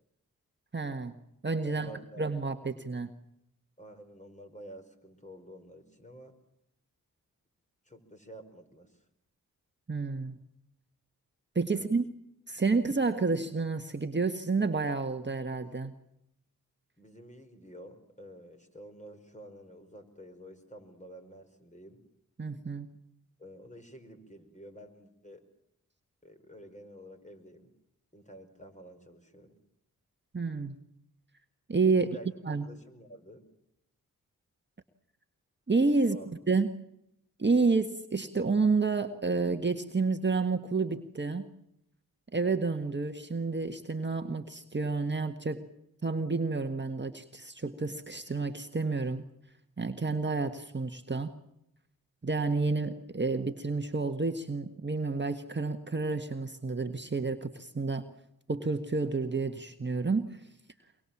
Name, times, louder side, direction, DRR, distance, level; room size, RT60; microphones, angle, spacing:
voice 1, 0.7-1.1 1.4-1.9 2.2-3.1 9.9-10.4 11.5-12.0 12.5-15.9 22.4-22.9 30.3-30.8 31.7-32.1 32.5-32.6 35.7-36.2 36.5-36.7 37.4-41.5 42.3-45.6 46.0-49.2 49.8-51.3 52.2-58.0 58.5-60.4, right 4 dB, 30° right, 7 dB, 1.6 m, -29 dB
voice 2, 1.6-2.3 3.8-6.3 7.8-9.0 11.7-12.0 17.0-22.0 23.4-25.4 26.2-27.7 28.1-29.6 31.9-33.5 36.0-36.3, equal, 20° left, 6 dB, 5.1 m, -50 dB
23.5 x 23.5 x 7.3 m, 0.78 s
supercardioid pair, 40°, 37 cm